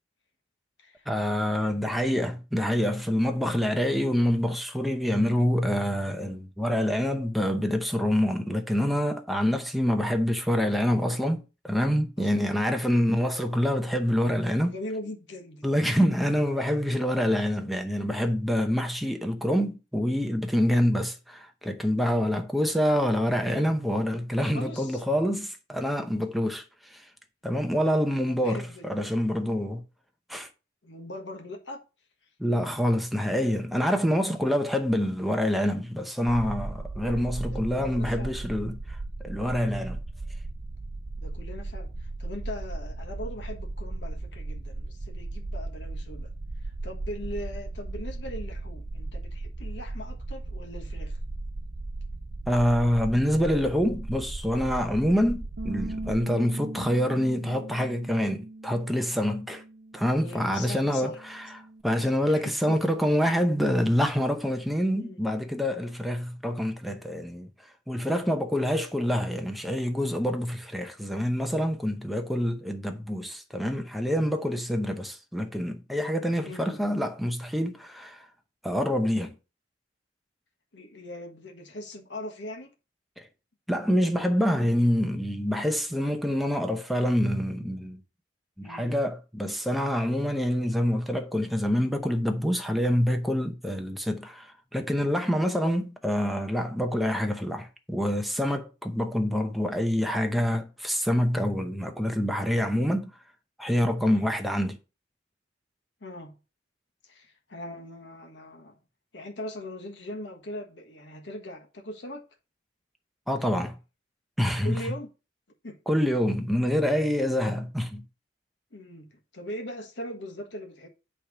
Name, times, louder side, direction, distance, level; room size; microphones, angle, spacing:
voice 1, 1.1-14.8 15.6-26.6 26.9-27.0 27.4-29.8 30.3-30.5 32.4-38.8 39.2-40.0 52.5-59.6 59.9-61.5 61.8-67.5 67.9-78.3 78.6-79.3 83.2-83.3 83.7-88.0 88.6-103.1 103.6-104.8 113.3-113.8 114.4-114.8 115.9-118.0, equal, ahead, 0.7 m, -26 dB
voice 2, 14.6-15.7 16.0-16.1 24.5-25.0 28.3-28.9 30.8-31.8 37.5-38.3 41.2-46.3 46.6-51.2 60.2-61.2 62.3-62.8 64.9-65.2 76.4-76.8 80.7-82.7 88.6-89.0 104.0-104.3 106.0-106.4 107.0-108.8 109.1-112.2 114.6-115.1 115.6-115.8 118.7-120.9, left 1 dB, 80° left, 1.4 m, -40 dB
sound 1, 36.3-56.2, right 2 dB, 25° right, 0.4 m, -36 dB
Bass guitar, 55.6-61.8, right 2 dB, 90° right, 0.9 m, -41 dB
8.4 x 3.4 x 4.8 m
head